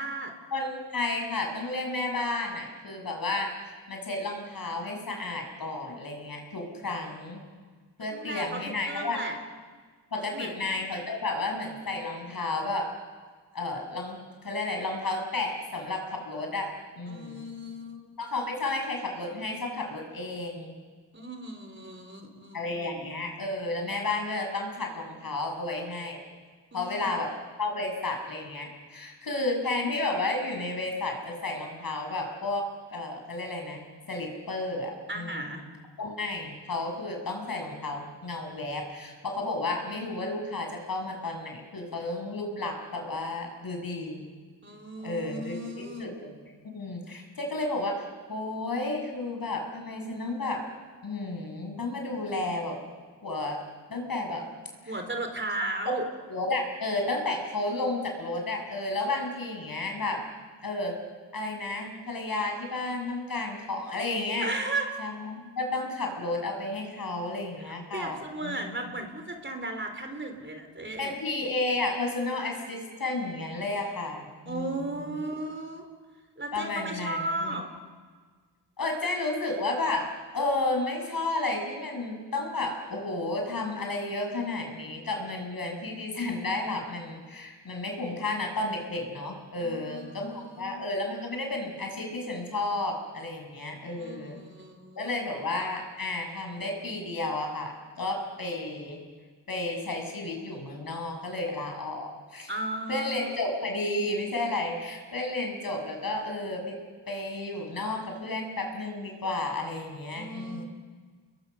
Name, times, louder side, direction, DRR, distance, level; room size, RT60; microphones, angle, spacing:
voice 1, 0.0-0.3 8.0-9.4 10.3-10.6 17.1-18.2 21.1-23.1 26.7-27.1 35.1-35.6 44.6-46.1 54.9-56.0 64.4-65.0 67.6-71.1 74.5-75.9 76.4-77.7 89.6-90.8 93.9-95.1 102.5-103.4 110.1-110.6, right 2 dB, 25° right, 5 dB, 3.9 m, -36 dB
voice 2, 0.5-3.5 3.9-7.4 8.0-9.2 10.1-12.9 13.5-16.7 16.9-17.3 18.2-20.7 22.5-26.2 26.7-27.3 27.6-33.8 34.1-35.5 36.0-44.3 45.0-46.4 46.6-50.6 51.0-52.8 53.2-53.6 53.9-54.4 54.8-54.9 56.3-60.2 60.6-60.9 61.3-64.5 65.0-68.7 71.0-75.1 76.5-77.6 78.8-80.1 80.3-94.4 94.9-99.0 99.5-102.5 102.9-106.8 107.1-110.7, left 2 dB, 50° left, 2 dB, 6.8 m, -32 dB
30.0 x 21.5 x 6.8 m, 1.5 s
cardioid pair, 70°, 43 cm